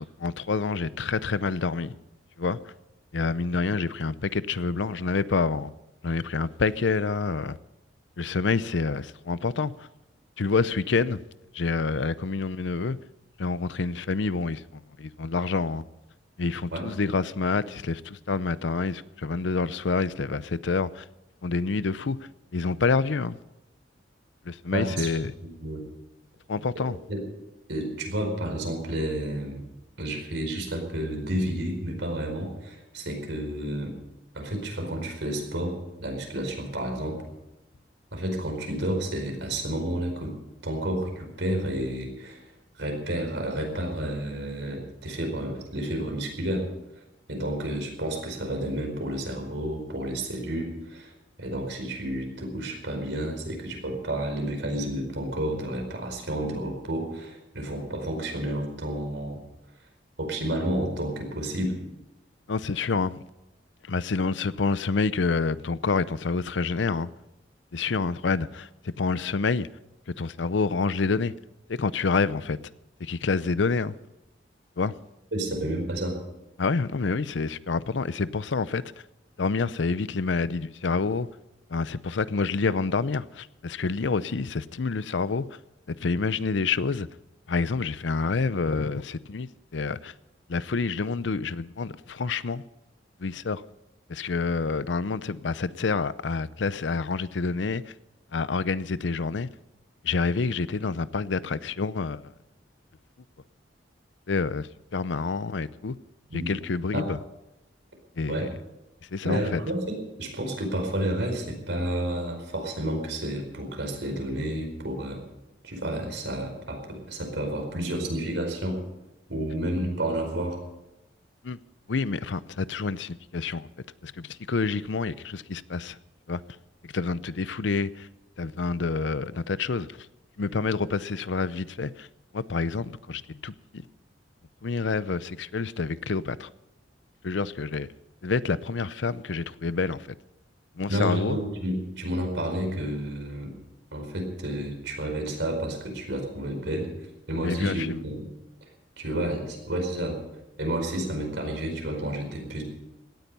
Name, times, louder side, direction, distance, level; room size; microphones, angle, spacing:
voice 1, 0.0-1.9 2.4-2.7 3.1-5.7 6.0-7.6 8.2-9.9 10.4-11.2 11.5-13.0 13.4-15.8 16.4-21.0 21.4-22.2 22.5-23.4 24.4-25.3 26.5-27.0 62.5-63.1 63.8-67.1 67.7-69.7 70.1-71.3 71.7-72.6 73.0-74.0 74.8-74.9 76.6-78.8 79.4-81.3 81.7-85.6 85.9-87.1 87.5-90.1 90.5-92.6 93.2-93.6 94.1-97.9 98.3-99.5 100.0-102.3 104.3-106.0 106.3-107.2 108.2-108.5 109.1-109.6 121.4-121.6 121.9-123.7 124.0-126.0 126.3-126.4 126.8-128.1 128.4-129.9 130.4-132.1 132.3-133.9 134.6-136.5 137.2-137.9 138.2-140.1 140.8-141.4 147.4-148.0, left 4 dB, 75° left, 0.6 m, -28 dB
voice 2, 24.7-25.1 25.6-25.8 26.7-27.2 27.7-29.6 30.0-33.9 34.3-37.2 38.1-40.3 40.6-42.4 42.8-46.7 47.3-51.1 51.4-59.4 60.2-61.8 75.3-76.2 106.3-106.5 106.9-107.1 108.3-108.5 109.2-115.2 115.6-118.8 119.3-120.6 140.9-143.5 143.9-146.9 147.3-148.3 149.0-150.2 150.6-152.6, right 1 dB, 75° right, 4.8 m, -30 dB
17.5 x 13.0 x 5.5 m
head